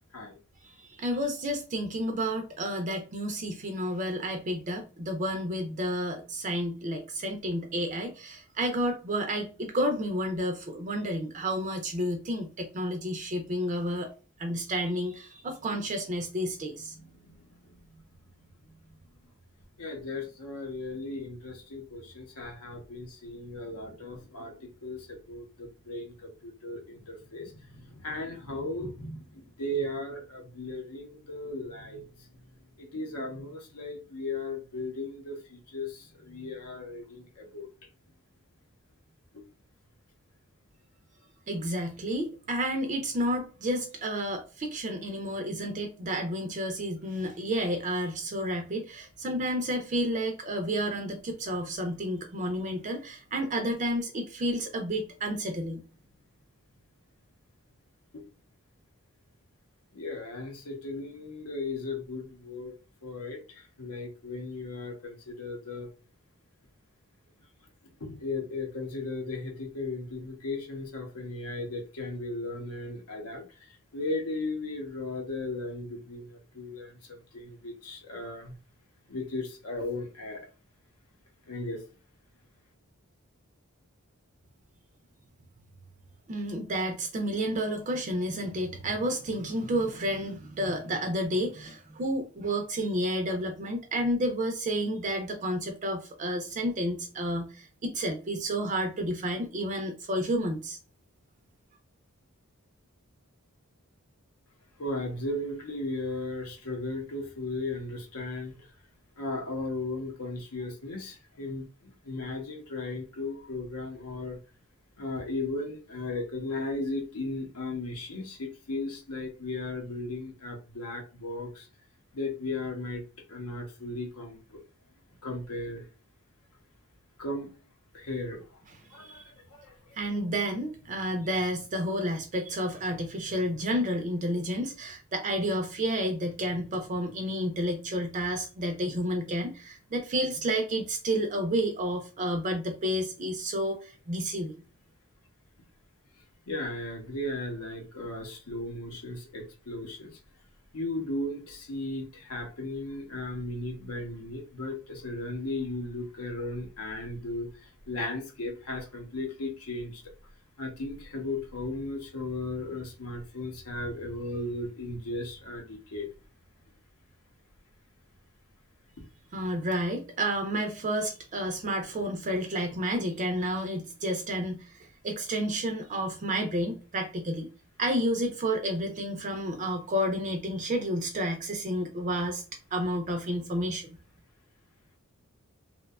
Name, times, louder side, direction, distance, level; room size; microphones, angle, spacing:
voice 1, 0.9-14.1 14.4-16.9 41.5-55.8 86.3-100.8 129.0-129.2 130.0-144.5 169.3-177.5 177.8-182.4 182.7-184.0, equal, 35° right, 0.3 m, -30 dB
voice 2, 19.8-32.0 32.8-37.7 58.1-58.2 59.9-62.7 63.0-65.9 68.0-73.4 73.9-77.0 77.3-78.6 79.1-80.5 81.5-81.8 104.8-108.5 109.2-111.7 112.0-114.4 115.0-121.7 122.1-123.0 123.3-124.6 125.2-125.8 127.2-127.5 127.9-128.4 128.9-129.2 129.5-129.8 146.5-150.1 150.7-157.5 157.9-160.0 160.6-166.1, left 2 dB, 80° left, 0.7 m, -36 dB
2.6 x 2.1 x 2.3 m
head